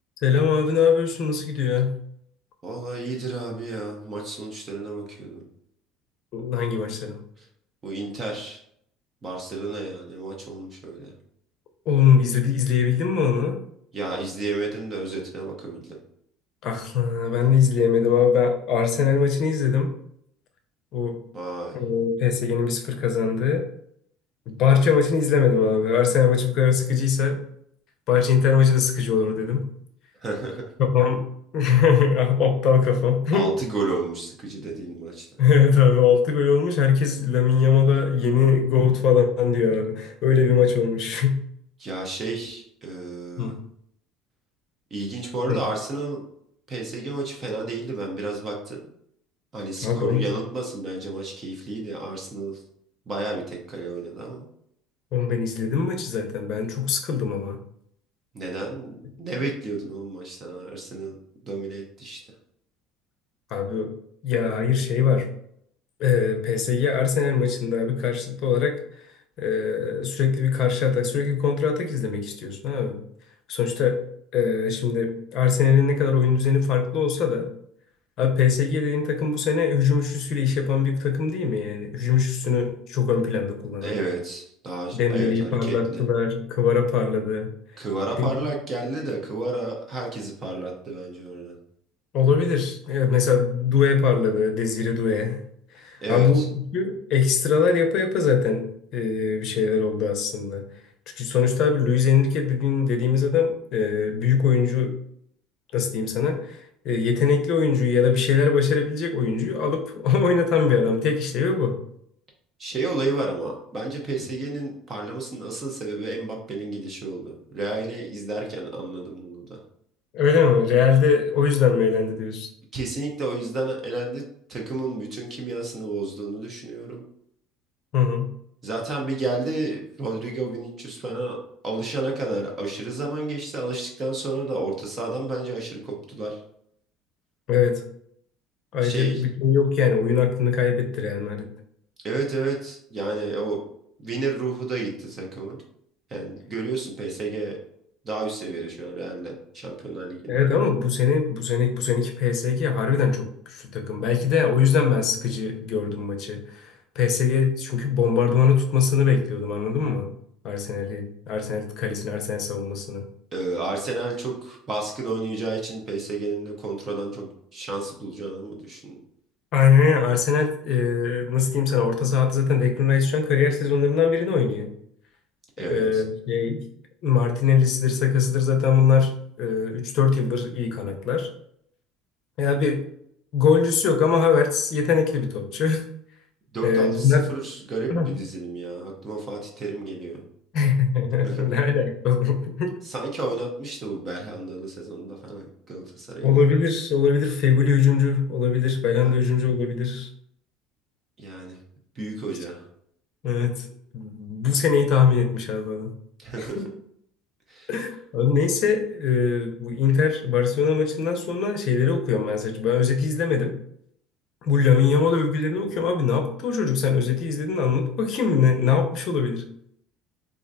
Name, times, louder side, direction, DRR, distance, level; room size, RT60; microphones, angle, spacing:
voice 1, 0.2-2.0 6.3-7.2 11.9-13.6 16.6-19.9 20.9-21.2 21.7-23.6 24.5-27.4 28.1-29.7 30.8-31.3 31.5-33.5 35.4-41.4 43.4-43.6 45.5-45.6 49.8-50.3 55.1-57.6 63.5-63.9 64.2-65.2 66.0-68.7 69.4-73.0 73.5-74.0 74.3-77.5 78.2-83.9 84.9-87.5 88.2-88.4 92.1-95.4 95.8-98.7 98.9-100.6 101.2-104.9 105.7-111.8 120.1-122.5 127.9-128.3 137.5-137.8 138.7-141.5 150.3-160.1 160.4-163.0 169.5-174.7 175.7-176.6 177.0-181.3 182.4-182.8 183.3-185.8 186.6-187.2 187.9-188.1 190.5-192.7 196.2-200.1 203.2-203.7 203.9-205.9 207.7-213.6 214.4-219.4, left 7 dB, 50° left, 4 dB, 0.6 m, -21 dB
voice 2, 2.6-5.4 7.4-7.5 7.8-8.6 9.2-11.1 13.9-16.0 21.3-21.8 30.2-30.7 33.3-35.3 41.8-43.5 44.9-46.2 46.7-48.8 49.5-52.6 53.1-54.5 58.3-61.2 61.4-62.2 83.8-86.0 87.8-91.5 96.0-96.5 112.6-119.6 122.7-124.2 124.5-127.0 128.6-131.4 131.6-136.4 138.8-139.2 142.0-143.6 144.0-145.6 146.1-147.6 148.0-150.4 163.3-169.0 175.6-176.0 186.5-190.2 191.2-191.4 192.8-196.5 201.2-201.6 202.0-202.7 206.2-206.6 207.5-207.7, right 3 dB, 25° right, 0 dB, 0.6 m, -31 dB
4.2 x 2.5 x 2.5 m, 0.69 s
cardioid pair, 150°, 0 cm